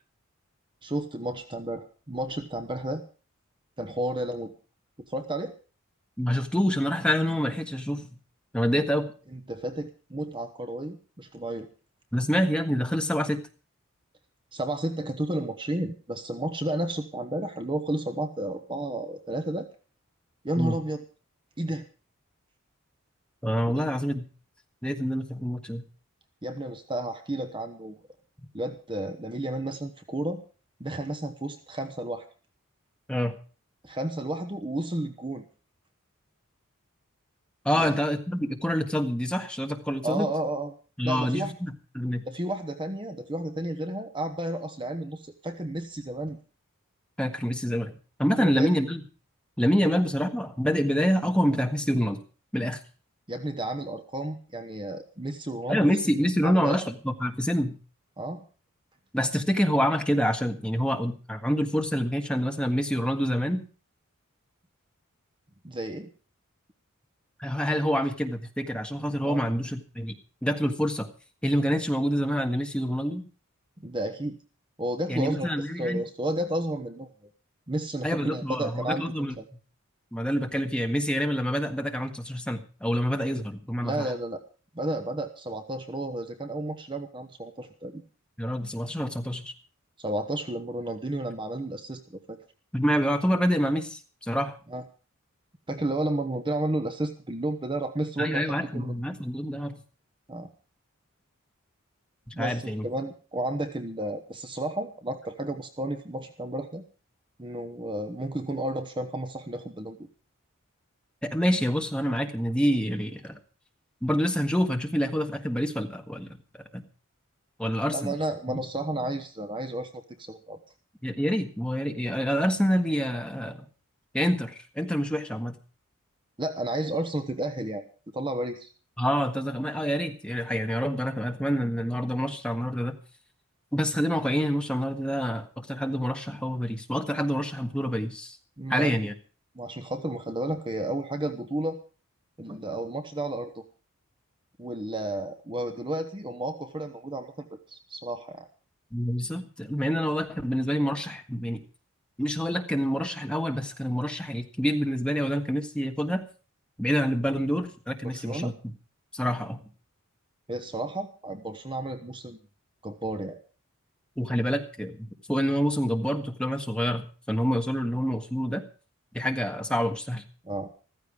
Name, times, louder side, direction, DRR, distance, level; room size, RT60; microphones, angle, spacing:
voice 1, 0.8-3.0 3.8-4.5 5.1-5.5 9.3-11.7 14.5-19.7 20.4-21.0 21.6-21.8 23.7-23.9 26.4-28.0 28.5-30.4 30.8-32.2 33.8-35.4 37.7-38.0 40.0-40.7 41.0-41.6 42.3-46.4 48.3-48.7 53.3-56.8 58.2-58.4 65.6-66.1 69.2-69.4 73.8-74.4 74.8-77.1 77.7-79.4 83.8-84.4 84.7-88.0 90.0-92.4 94.7-94.8 95.7-98.9 100.3-100.5 102.3-106.8 107.4-110.1 117.9-120.6 126.4-127.8 128.1-128.7 138.6-138.9 139.5-141.8 142.4-143.6 144.6-148.5 158.0-158.5 160.5-162.4 162.8-163.4 170.4-170.7, right 1 dB, 25° right, 7 dB, 1.1 m, -32 dB
voice 2, 6.2-8.1 8.5-9.1 12.1-13.4 20.6-20.8 23.4-24.2 24.8-25.8 33.1-33.3 37.6-40.3 41.0-42.3 47.2-47.9 48.2-49.0 49.6-52.2 52.5-52.8 55.7-57.8 59.1-63.6 67.4-70.1 70.4-71.1 71.4-73.2 75.1-76.1 78.0-79.3 80.1-84.1 88.4-89.5 92.7-94.6 98.2-99.8 102.3-102.8 111.2-113.4 114.0-116.8 117.6-118.2 118.5-118.6 121.0-123.7 124.1-125.5 129.0-132.9 133.7-138.4 138.7-139.1 148.9-151.6 152.2-156.2 156.8-158.5 159.1-159.6 164.2-165.0 165.3-168.6 169.1-170.2, equal, 5° left, 4 dB, 1.7 m, -27 dB
15.0 x 14.5 x 5.0 m, 0.36 s
head